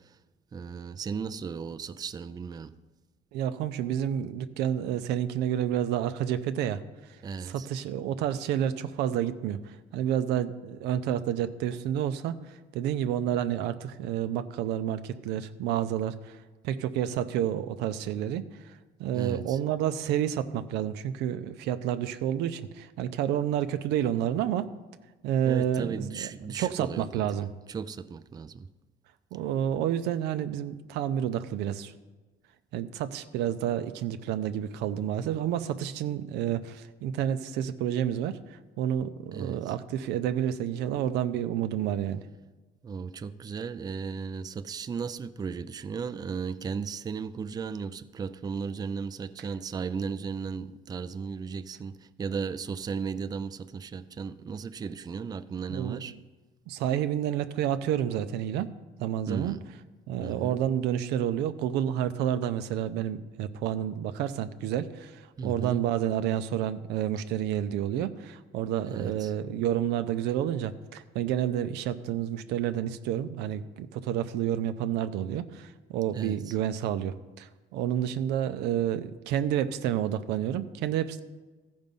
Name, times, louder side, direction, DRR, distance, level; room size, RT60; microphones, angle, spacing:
voice 1, 0.5-2.7 7.2-7.7 19.1-19.6 25.4-27.3 27.7-28.7 39.3-39.7 42.8-56.1 59.3-59.6 60.2-60.6 65.4-65.8 68.9-69.3 76.1-76.6, right 5 dB, 25° right, 12 dB, 0.4 m, -35 dB
voice 2, 3.3-6.8 7.5-12.4 12.7-16.4 16.6-18.4 19.0-24.7 25.2-26.3 26.5-27.5 29.3-31.9 32.7-42.2 49.4-49.5 55.7-56.0 56.7-58.7 59.0-59.6 60.1-81.2, right 10 dB, 90° right, 11 dB, 0.6 m, -29 dB
14.0 x 5.3 x 5.3 m, 1.2 s
cardioid pair, 110°, 17 cm